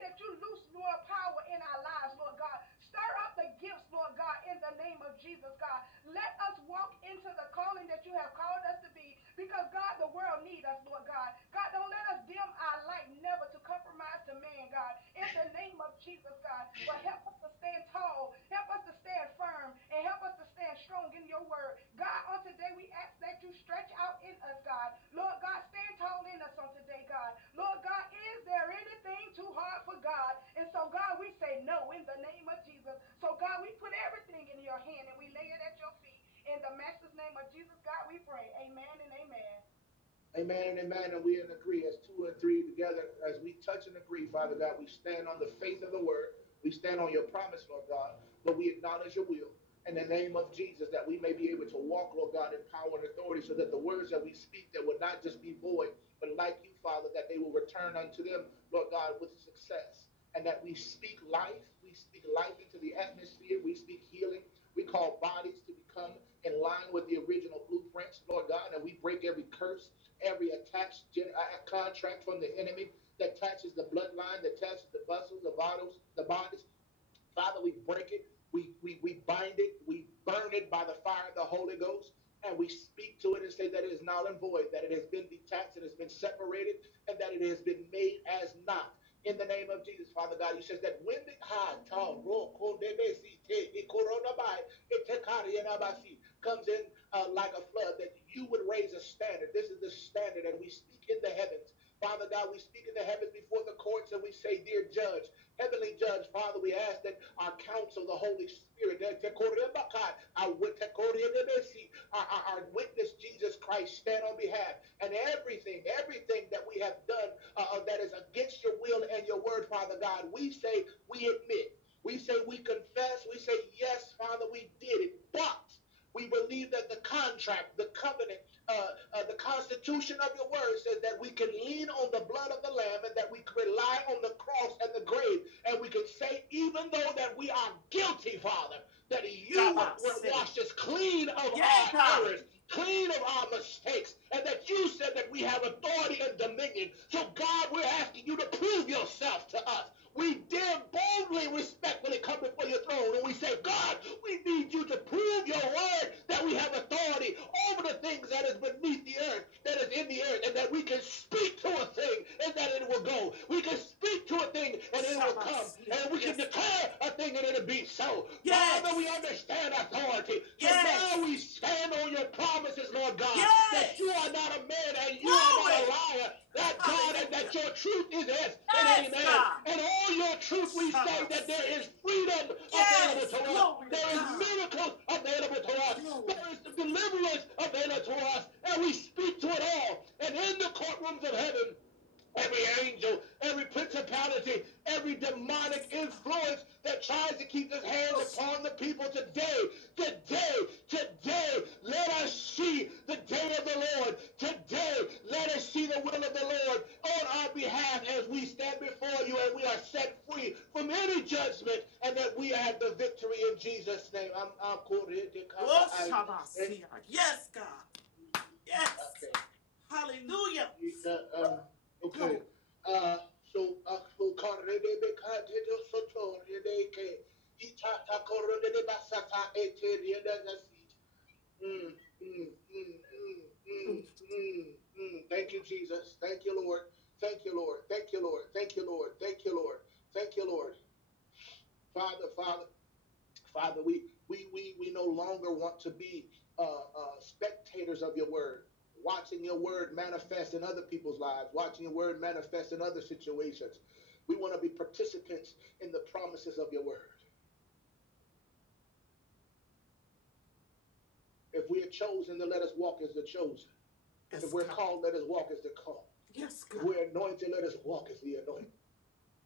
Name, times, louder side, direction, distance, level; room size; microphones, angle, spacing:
voice 1, 0.0-17.3 17.6-36.2 36.4-39.6, right 2 dB, 45° right, 0.6 m, -41 dB
voice 2, 40.3-49.5 49.8-55.9 56.2-56.6 56.8-59.3 59.6-59.9 60.3-64.4 64.8-65.5 66.0-69.9 70.2-72.9 73.2-75.9 76.2-76.6 77.4-78.2 78.5-82.0 82.4-86.7 87.1-88.9 89.2-96.2 96.4-100.8 101.1-101.6 102.0-105.2 105.6-114.7 115.0-120.8 121.1-121.7 122.0-125.6 126.1-128.4 128.7-142.4 142.7-173.5 173.7-183.6 183.9-191.7 192.3-216.1 216.5-216.8 219.0-219.3 220.8-221.6 222.0-222.4 222.8-223.2 223.5-227.2 227.6-230.6 231.6-236.8 237.2-239.8 240.1-240.7 241.4-241.6 241.9-242.7 243.5-244.0 244.3-246.2 246.6-248.6 249.0-253.7 254.3-257.1 261.5-263.6 264.4-266.0 266.7-268.7, left 3 dB, 30° left, 0.5 m, -35 dB
voice 3, 139.5-139.9 140.2-140.3 141.6-142.3 165.2-165.5 165.9-166.0 166.2-166.6 168.4-168.8 170.6-171.0 173.3-173.9 175.2-175.9 176.8-177.5 178.7-179.6 180.5-180.6 180.9-181.3 181.6-181.7 182.7-183.2 183.5-184.5 186.0-186.3 198.1-198.2 215.6-216.8 217.1-217.8 218.3-219.0 219.3-219.5 219.9-220.7 221.4-221.6 222.1-222.4 233.9-234.0 264.3-264.4 264.7-264.8 266.4-266.8 268.6-268.7, left 8 dB, 80° left, 0.3 m, -29 dB
4.4 x 2.7 x 3.2 m
head